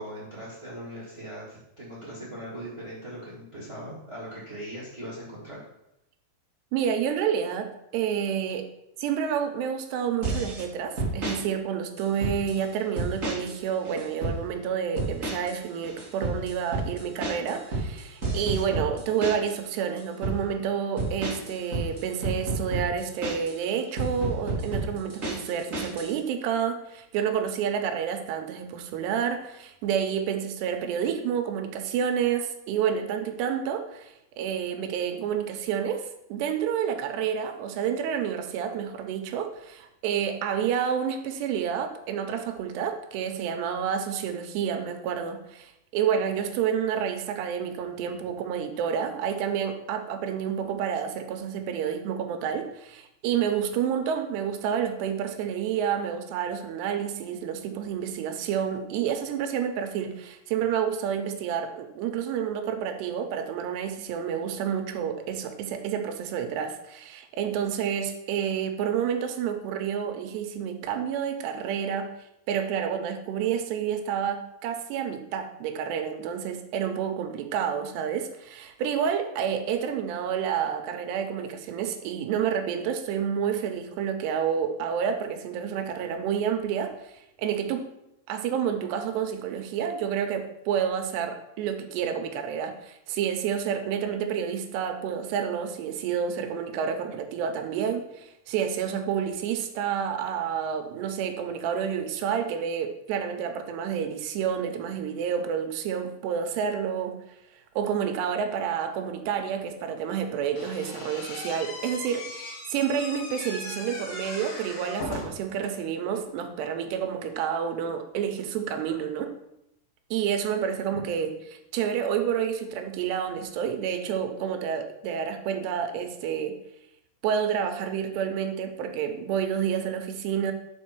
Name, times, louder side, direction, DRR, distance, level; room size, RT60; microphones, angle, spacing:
voice 1, 0.0-5.6, equal, 25° right, -8 dB, 1.6 m, -40 dB
voice 2, 6.7-7.7 7.9-8.7 9.0-72.1 72.5-87.1 87.4-87.8 88.3-107.1 107.8-119.3 120.1-126.5 127.2-130.5, right 8 dB, 85° right, 6 dB, 2.8 m, -29 dB
sound 1, 10.2-10.6 11.0-11.4 12.0-12.6 12.9-13.6 13.8-14.4 15.0-15.6 15.8-19.6 20.0-20.4 21.0-23.6 24.0-26.1, right 2 dB, 60° right, 0.8 m, -30 dB
Slam / Squeak, 110.5-115.5, left 2 dB, 75° left, 1.4 m, -38 dB
5.4 x 5.3 x 6.0 m, 0.82 s
omnidirectional pair, 4.9 m